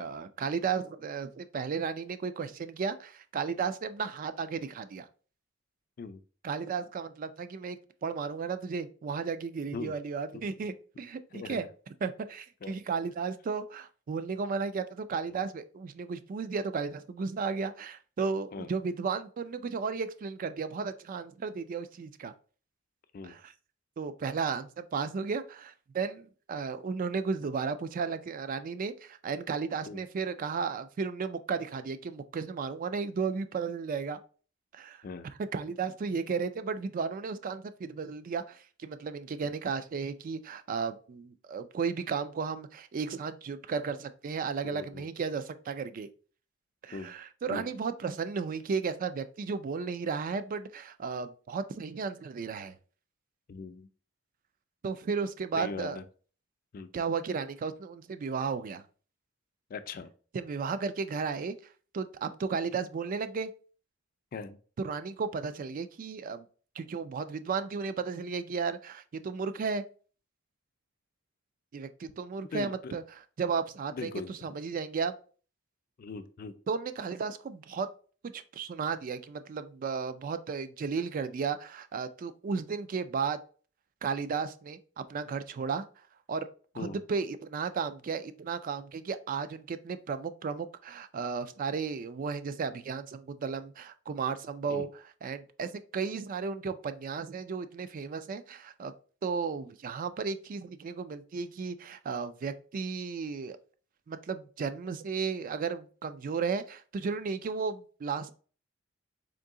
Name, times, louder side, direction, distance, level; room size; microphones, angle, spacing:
voice 1, 0.0-5.1 6.4-11.7 12.0-22.3 23.2-23.5 24.0-34.2 34.7-35.0 35.4-46.1 46.8-52.7 54.8-56.0 56.9-58.8 60.3-61.6 61.9-63.5 64.8-66.5 66.8-69.8 71.7-75.1 76.7-77.9 78.2-83.4 84.0-84.8 85.1-85.8 86.3-86.5 86.7-94.9 95.2-98.9 99.2-103.6 104.1-108.3, right 5 dB, 45° right, 0.3 m, -34 dB
voice 2, 44.6-45.1 46.9-47.1 47.5-47.7 53.5-53.9 55.5-56.0 56.7-56.9 59.7-60.1 64.3-64.6 72.5-72.9 73.9-74.3 76.0-76.6 86.8-87.0 94.7-94.9, left 4 dB, 45° left, 0.4 m, -40 dB
3.8 x 2.7 x 3.6 m
head